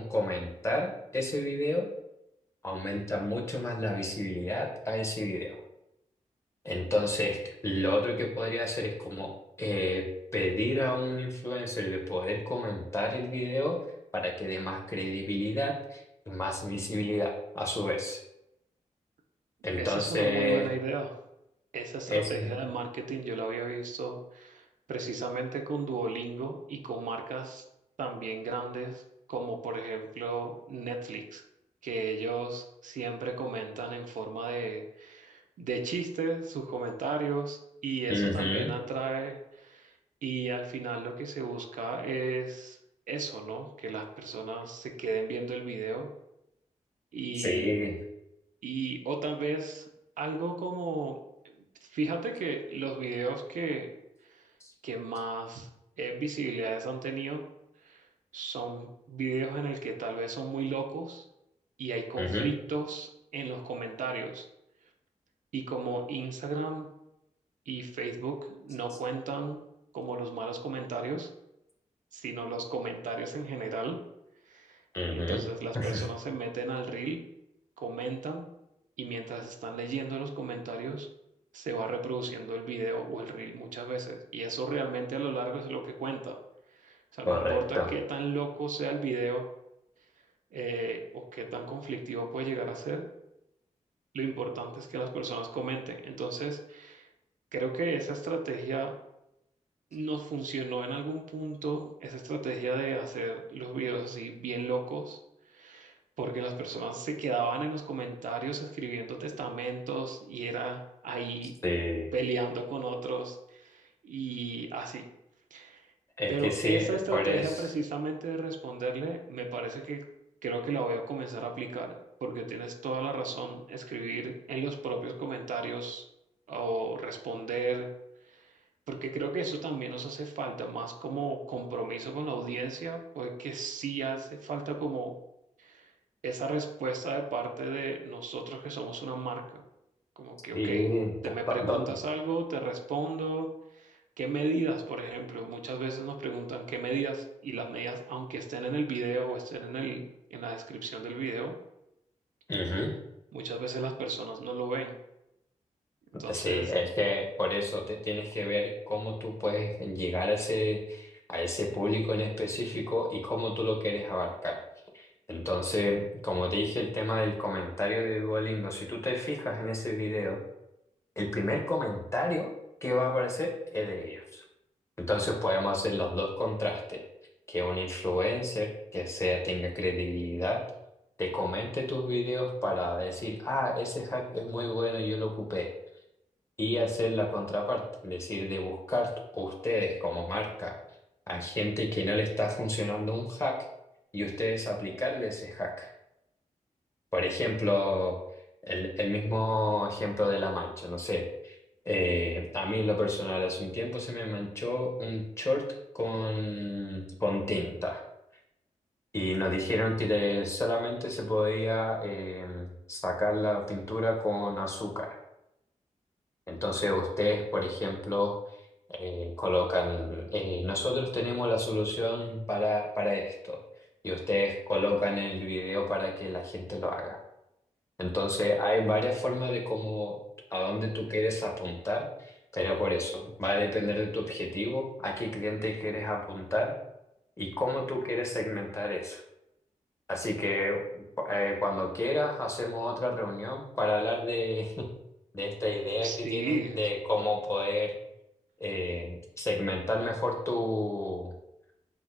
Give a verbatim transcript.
comentar ese video aumenta mucho más la visibilidad a ese video. Entonces, lo otro que podría hacer es como eh, pedir a un influencer de poder comentar el video para que dé más credibilidad y más visibilidad a su vez. Esa es una muy buena Entonces, idea. Esa estrategia de ese, marketing yo la había visto precisamente con Duolingo y con marcas también grandes como por ejemplo Netflix, que ellos siempre comentan en forma de, de chistes sus comentarios y eso también ujú, atrae y al final lo que se busca es eso, ¿no? Que las personas se queden viendo el video y, sí, y o tal vez algo como, fíjate que los videos que, que más eh, visibilidades han tenido son videos en el que tal vez son muy locos y hay ujú, conflictos en los comentarios. Y como Instagram y Facebook no cuentan como los malos comentarios, sino los comentarios en general, ujú. entonces las personas se meten al reel, comentan y mientras están leyendo los comentarios se va reproduciendo el video o el reel muchas veces. Y eso realmente a lo largo es lo que cuenta. O sea, no importa qué Correcto. tan loco sea el video eh, o qué tan conflictivo puede llegar a ser, lo importante es que las personas comenten. Entonces, creo que esa estrategia nos funcionó en algún punto, esa estrategia de hacer los videos así bien locos porque las personas se quedaban en los comentarios escribiendo testamentos y era ahí Sí. peleando con otros y así. Es que Pero esa sí, por estrategia eso. precisamente de responderle, me parece que creo que la voy a comenzar a aplicar, porque tienes toda la razón, escribir en los propios comentarios o responder, porque creo que eso también nos hace falta, más como compromiso con la audiencia, porque sí hace falta como esa respuesta de parte de nosotros que somos una marca. Como que, ok, Sí, te me pa- preguntas don- algo, te respondo. ¿Qué medidas, por ejemplo? Muchas veces nos preguntan qué medidas y las medidas, aunque estén en el video o estén en el, en la descripción del video, ujú. muchas veces las personas no lo ven. Sí, Entonces, es que por eso te tienes que ver cómo tú puedes llegar a ese, a ese público en específico y cómo tú lo quieres abarcar. Entonces, como te dije, el tema del comentario de Duolingo, si tú te fijas en ese video, el primer comentario que va a aparecer es de ellos. Entonces podemos hacer los dos contrastes, que un influencer que sea, tenga credibilidad, te comente tus videos para decir, ah, ese hack es muy bueno y yo lo ocupé. Y hacer la contraparte, es decir, de buscar ustedes como marca a gente que no le está funcionando un hack y ustedes aplicarle ese hack. Por ejemplo, el, el mismo ejemplo de la mancha, no sé. Eh, a mí en lo personal hace un tiempo se me manchó un short con, con tinta y nos dijeron que de- solamente se podía eh, sacar la pintura con azúcar. Entonces ustedes, por ejemplo, eh, colocan, eh, nosotros tenemos la solución para, para esto y ustedes colocan el video para que la gente lo haga. Entonces hay varias formas de cómo, a dónde tú quieres apuntar, pero por eso va a depender de tu objetivo, a qué cliente quieres apuntar y cómo tú quieres segmentar eso. Así que eh, cuando quieras hacemos otra reunión para hablar de, de esta idea que tienes sí, de cómo poder eh, segmentar mejor tu,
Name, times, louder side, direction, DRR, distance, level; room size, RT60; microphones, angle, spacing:
voice 1, 0.0-1.9 2.6-5.6 6.6-10.1 10.3-13.8 14.1-18.2 19.6-20.7 22.1-22.5 38.1-38.7 47.4-47.9 54.6-54.7 62.2-62.5 74.9-75.4 75.7-76.1 87.3-87.9 111.6-112.1 116.2-117.6 140.5-141.8 152.5-152.9 156.1-164.6 164.9-170.4 171.2-172.5 172.8-174.4 175.0-177.0 177.5-180.6 181.2-185.7 186.6-190.7 191.3-193.5 194.1-195.9 197.1-198.2 198.7-201.6 201.9-205.6 205.9-208.0 209.1-215.2 216.5-218.3 219.0-223.6 224.0-227.2 228.0-230.2 230.5-236.7 237.4-239.2 240.1-244.8 245.3-247.9 248.6-251.3, left 1 dB, 20° left, 1 dB, 0.5 m, -30 dB
voice 2, 19.8-21.1 21.7-27.6 28.0-29.0 29.3-31.4 31.8-39.9 40.2-42.8 43.1-46.1 47.1-47.7 48.6-49.8 50.2-51.2 51.8-53.9 54.3-54.4 54.8-55.7 56.0-57.5 57.8-58.0 58.3-61.2 61.8-64.5 65.5-66.9 67.7-69.6 69.9-71.3 72.1-74.0 74.5-74.8 75.1-77.2 77.8-78.5 79.0-81.1 81.5-86.4 86.8-89.5 90.5-93.1 94.1-97.1 97.5-98.9 99.9-105.2 105.5-111.5 112.1-115.1 115.5-115.8 116.3-120.0 120.4-126.0 126.5-127.9 128.3-128.4 128.9-135.1 135.6-135.9 136.2-139.6 140.2-140.9 141.2-143.5 143.7-151.6 153.3-155.0 156.2-156.7 246.0-246.8, right 4 dB, 85° right, 4 dB, 0.4 m, -34 dB
3.7 x 2.4 x 2.4 m, 0.85 s
wide cardioid pair, 130°, 13 cm